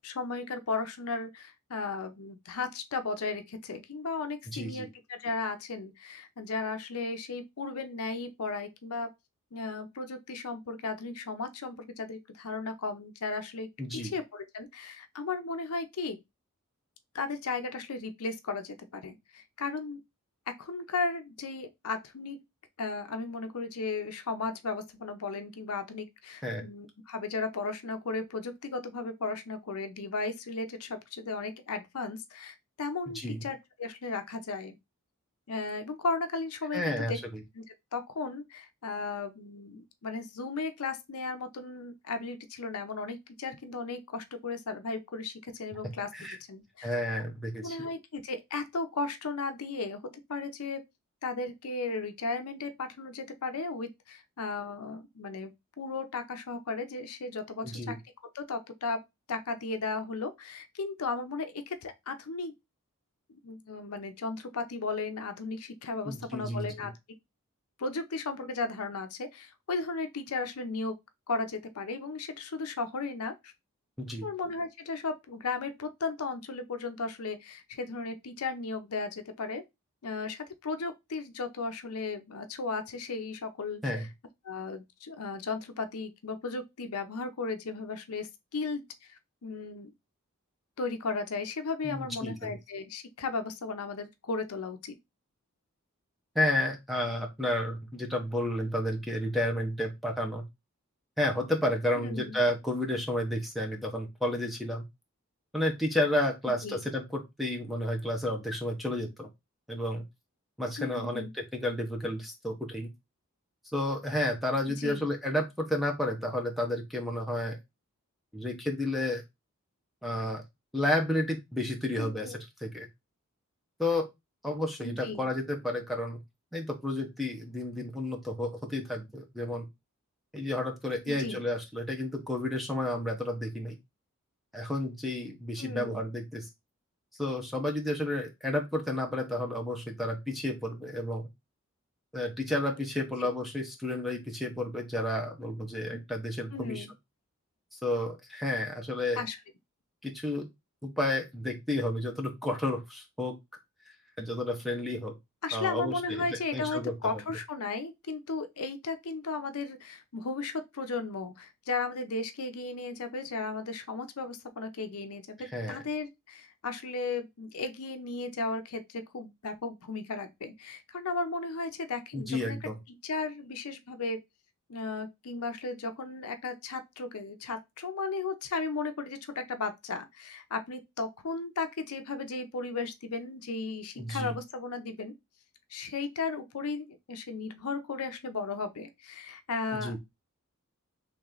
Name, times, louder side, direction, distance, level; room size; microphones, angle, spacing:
voice 1, 0.0-9.1 9.5-13.7 14.0-16.2 17.1-20.0 20.6-22.4 22.8-34.8 35.5-37.2 37.5-37.6 37.9-46.1 46.5-46.9 47.6-50.8 51.2-55.5 55.8-58.0 58.3-59.0 59.3-62.5 63.3-66.9 67.8-71.0 71.3-73.5 74.2-79.6 80.0-84.1 84.4-89.9 90.8-95.0 102.0-102.4 106.6-106.9 110.8-111.3 114.8-115.1 122.0-122.4 124.8-125.3 131.1-131.4 135.6-136.0 146.5-146.9 149.2-149.4 155.4-172.6 173.0-174.2 174.7-185.1 185.7-190.0, left 3 dB, 85° left, 0.6 m, -35 dB
voice 2, 4.5-4.9 13.8-14.1 26.4-26.6 33.1-33.4 36.7-37.4 46.1-46.4 46.8-47.8 57.6-58.0 66.1-66.7 74.0-74.3 83.8-84.1 91.8-92.5 96.3-100.4 101.2-104.8 105.5-109.3 109.7-110.0 110.6-112.9 113.7-117.6 118.3-119.2 120.0-120.4 120.7-122.9 123.8-124.1 124.4-126.2 126.5-129.7 130.3-133.8 134.5-136.5 137.2-141.2 142.1-146.8 147.7-149.2 150.0-150.5 150.8-153.4 154.2-155.1 155.5-156.3 156.5-156.9 165.5-165.8 172.1-172.8 184.0-184.3 189.7-190.0, left 1 dB, ahead, 0.7 m, -31 dB
3.2 x 3.1 x 3.7 m
head